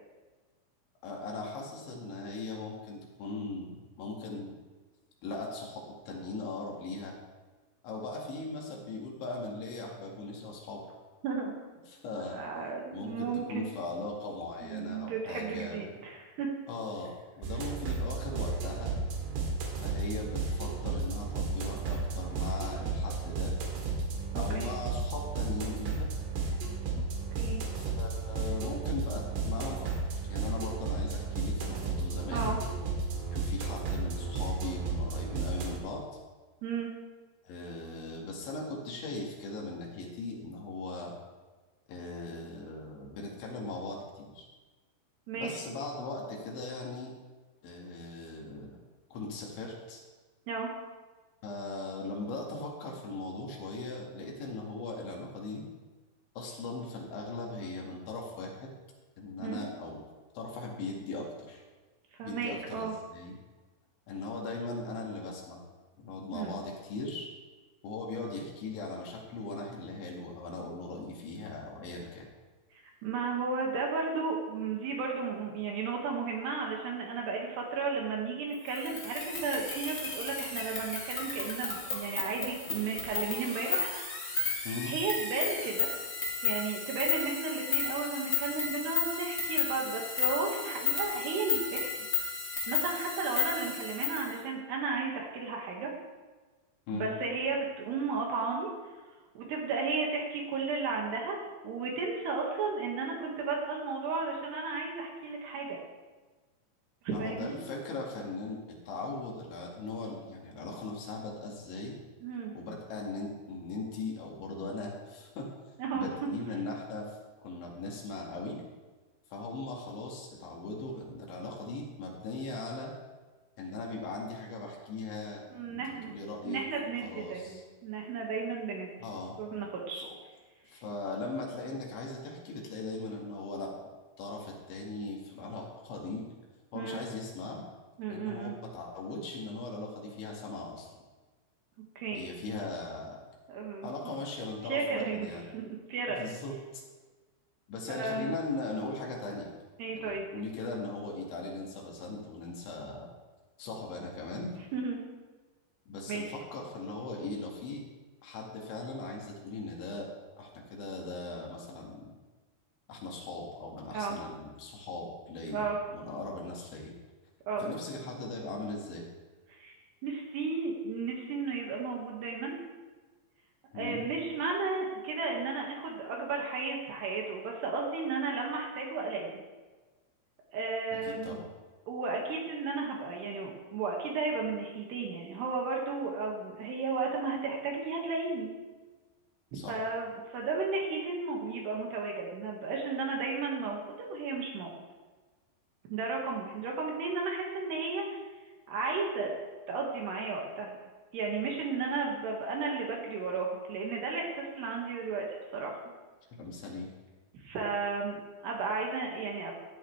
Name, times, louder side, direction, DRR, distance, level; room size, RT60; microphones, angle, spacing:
voice 1, 1.0-4.6 5.2-7.2 7.8-10.9 11.9-12.4 12.9-15.9 16.7-18.9 19.8-23.6 24.4-26.1 28.0-29.9 30.2-32.5 33.3-36.1 37.4-41.1 41.9-44.5 45.3-47.1 47.6-48.7 49.1-50.0 51.4-55.7 56.4-58.7 59.2-60.0 60.3-61.6 62.2-63.4 64.1-65.7 66.0-67.3 67.8-72.3 84.6-85.0 96.9-97.1 107.1-112.0 112.5-115.5 115.9-117.2 117.4-118.6 119.3-122.9 123.6-126.6 127.0-127.6 129.0-129.4 130.0-130.1 130.6-133.7 134.2-136.3 136.7-137.6 138.1-140.9 142.1-143.2 143.8-145.5 146.2-146.8 147.7-149.5 149.9-153.1 153.6-154.6 155.9-157.8 158.2-160.1 160.4-162.1 162.9-166.9 167.6-169.1 173.7-174.0 181.0-181.5 189.5-189.8 206.3-206.9, left 3 dB, 75° left, -1 dB, 4.3 m, -39 dB
voice 2, 12.3-13.7 14.6-16.5 24.3-24.8 27.4-27.6 32.3-32.6 36.6-36.9 45.3-45.5 50.5-50.7 59.4-59.6 62.2-62.9 66.3-66.6 73.0-83.9 84.8-85.9 86.4-91.9 92.7-95.9 96.9-98.7 99.4-101.4 101.6-105.8 107.1-107.6 112.2-112.5 115.8-116.1 125.5-126.1 126.4-128.9 129.4-130.1 136.7-137.0 138.0-138.6 142.0-142.2 143.5-143.9 144.7-145.3 145.5-146.2 148.0-148.4 149.8-150.2 154.7-155.0 156.1-156.2 163.9-164.2 165.5-165.8 167.5-167.6 169.6-169.8 170.0-172.6 173.8-179.4 180.5-181.4 181.9-188.5 189.5-194.7 195.9-198.2 198.7-199.3 199.7-200.8 201.1-205.3 205.5-205.8 207.4-209.5, right 4 dB, 65° right, 0 dB, 3.6 m, -34 dB
sound 1, 17.4-35.8, right 3 dB, 85° right, 4.7 m, -33 dB
sound 2, 78.7-94.3, left 5 dB, 35° left, 1.3 m, -33 dB
17.0 x 11.0 x 3.3 m, 1.3 s
omnidirectional pair, 5.5 m